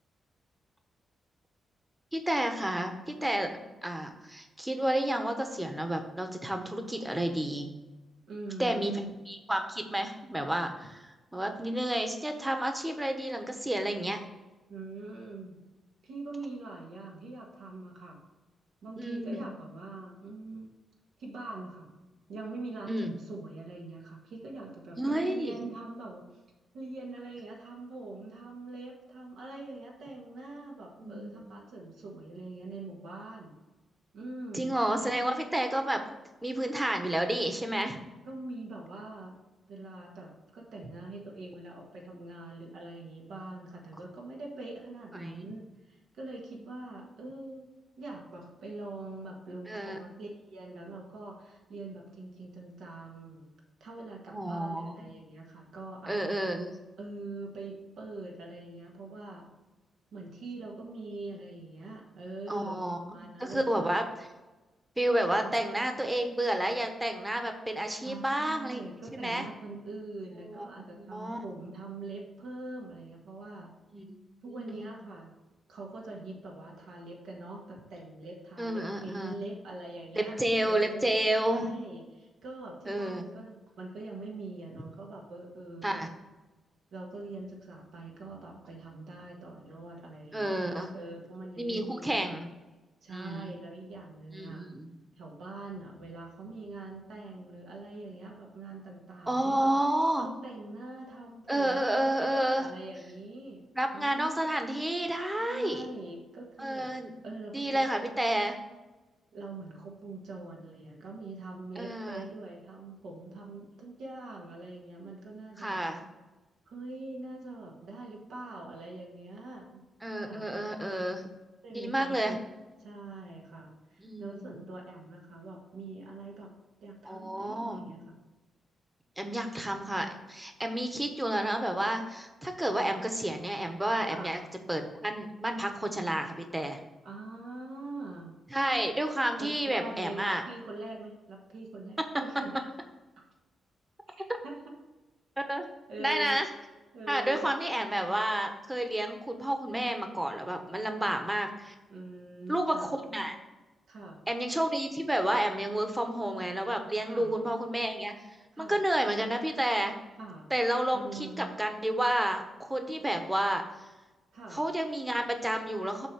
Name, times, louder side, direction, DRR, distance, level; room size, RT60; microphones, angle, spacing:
voice 1, 2.1-7.7 8.6-8.9 9.3-14.2 19.0-19.4 22.9-23.1 25.0-25.5 31.0-31.4 34.5-36.0 36.4-38.0 45.1-45.5 49.7-50.0 54.3-55.0 56.1-56.7 62.5-64.3 65.0-68.8 69.1-69.5 70.4-70.7 71.0-71.4 73.9-74.2 74.5-74.8 78.6-79.3 80.1-81.7 82.9-83.3 85.8-86.1 90.3-90.9 91.6-92.5 93.1-93.5 94.3-94.9 99.3-100.3 101.5-102.7 103.7-105.8 106.6-107.1 107.5-108.6 111.8-112.3 115.6-116.0 120.0-121.2 121.7-122.4 124.0-124.5 127.0-127.8 129.2-134.4 134.7-136.8 138.5-140.4 142.0-142.1 144.3-144.4 145.4-145.7 146.0-146.5 147.1-151.7 152.5-153.4 154.3-158.1 158.6-159.9 160.5-163.6 164.5-166.1, right 1 dB, 15° right, 5 dB, 1.1 m, -30 dB
voice 2, 8.3-9.2 14.7-15.6 16.0-18.2 18.8-20.7 21.2-21.9 22.3-26.2 26.7-33.5 34.1-34.7 38.2-39.3 39.7-45.6 45.9-47.7 48.0-53.5 53.8-56.4 57.0-59.6 60.1-62.8 63.1-64.0 65.4-65.5 68.0-73.7 74.4-75.3 75.7-86.0 86.9-92.4 93.0-94.6 95.2-99.7 100.2-103.6 103.9-104.3 105.4-106.9 107.2-108.0 109.3-115.8 116.7-120.5 120.8-120.9 121.6-122.4 122.8-126.5 126.8-128.1 134.1-134.3 137.0-138.4 139.4-142.6 144.1-144.7 145.9-146.4 146.9-147.5 151.0-151.2 151.9-152.9 153.9-154.2 157.1-157.4 158.5-158.8 160.2-160.5 160.9-161.5 164.3-164.6, right 2 dB, 80° right, -1 dB, 1.5 m, -43 dB
6.1 x 3.9 x 6.2 m, 1.1 s
cardioid pair, 65°, 0 cm